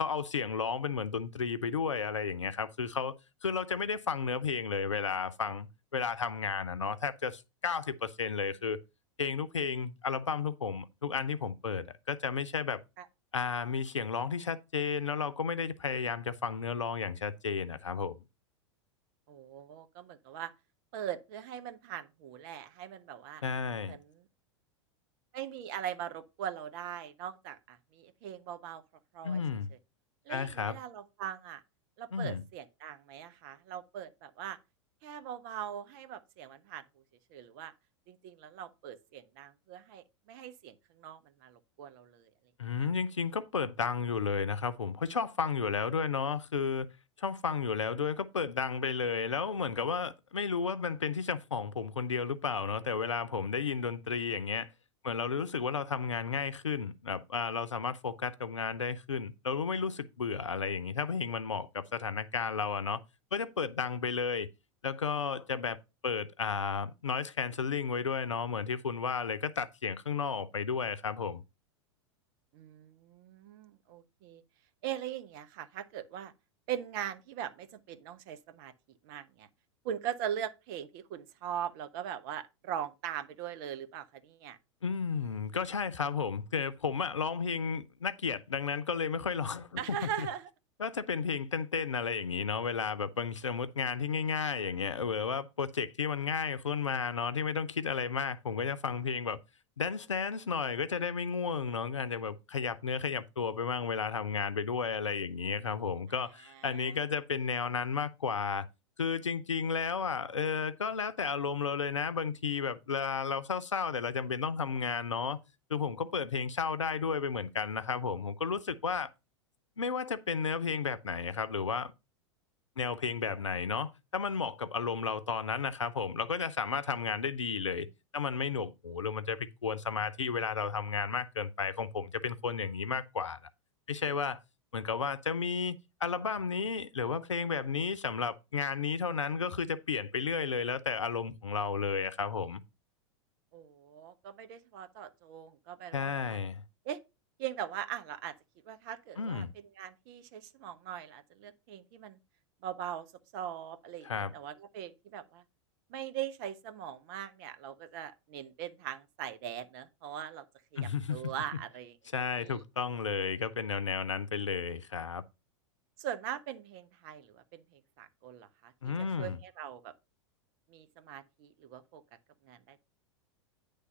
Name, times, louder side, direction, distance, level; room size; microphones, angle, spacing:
voice 1, 0.0-3.2 3.4-5.7 5.9-8.8 9.2-12.8 13.3-18.2 23.4-24.0 29.2-29.7 30.3-30.8 32.1-32.4 42.6-46.9 47.2-54.7 55.0-63.0 63.3-64.5 64.8-65.8 66.0-71.4 84.8-90.3 90.8-99.4 99.8-108.7 109.0-115.4 115.7-119.1 119.8-121.9 122.8-127.9 128.1-133.4 133.9-134.4 134.7-135.8 136.0-142.6 145.9-146.6 149.2-149.5 154.0-154.3 160.8-161.3 162.1-165.2 168.8-169.4, left 6 dB, 75° left, 0.7 m, -33 dB
voice 2, 19.3-20.5 20.9-23.4 23.9-24.2 25.3-28.8 29.1-29.4 30.3-31.6 32.0-34.6 35.0-36.8 37.3-37.7 38.1-42.3 72.5-74.4 74.8-76.3 76.7-78.7 79.0-79.5 79.8-84.6 89.8-90.5 106.5-107.0 143.5-146.4 146.8-147.0 147.4-148.4 148.6-149.4 149.8-152.2 152.6-153.1 153.3-155.4 155.9-160.4 160.7-162.0 162.4-162.6 166.0-169.9 170.7-172.0 172.4-172.8, right 10 dB, 45° right, 0.8 m, -41 dB
9.6 x 3.5 x 5.5 m
figure-of-eight pair, 90°, 16 cm